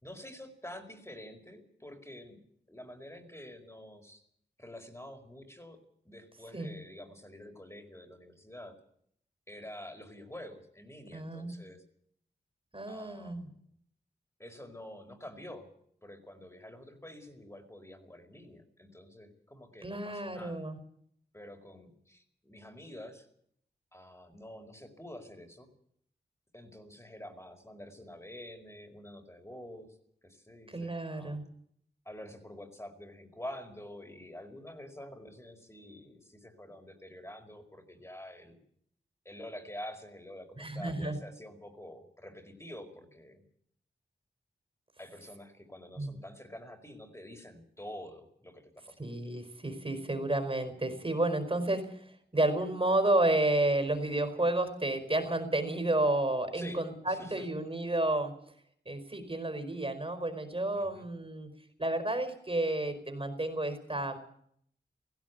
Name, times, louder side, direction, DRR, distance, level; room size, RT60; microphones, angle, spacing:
voice 1, 0.0-2.4 2.7-4.2 4.6-5.8 6.0-8.7 9.5-11.8 12.9-13.5 14.4-15.7 16.0-20.6 21.3-23.3 23.9-25.7 26.5-31.4 32.0-38.6 39.2-43.4 45.0-49.0 56.5-57.4 60.7-61.1, left 1 dB, 15° left, 4 dB, 4.9 m, -48 dB
voice 2, 11.1-11.5 12.7-13.5 19.8-20.8 30.7-31.5 40.6-41.2 46.0-46.2 49.0-58.3 58.8-61.5 61.8-64.2, right 2 dB, 30° right, 7 dB, 4.9 m, -31 dB
17.5 x 15.5 x 9.5 m, 0.67 s
cardioid pair, 50°, 18 cm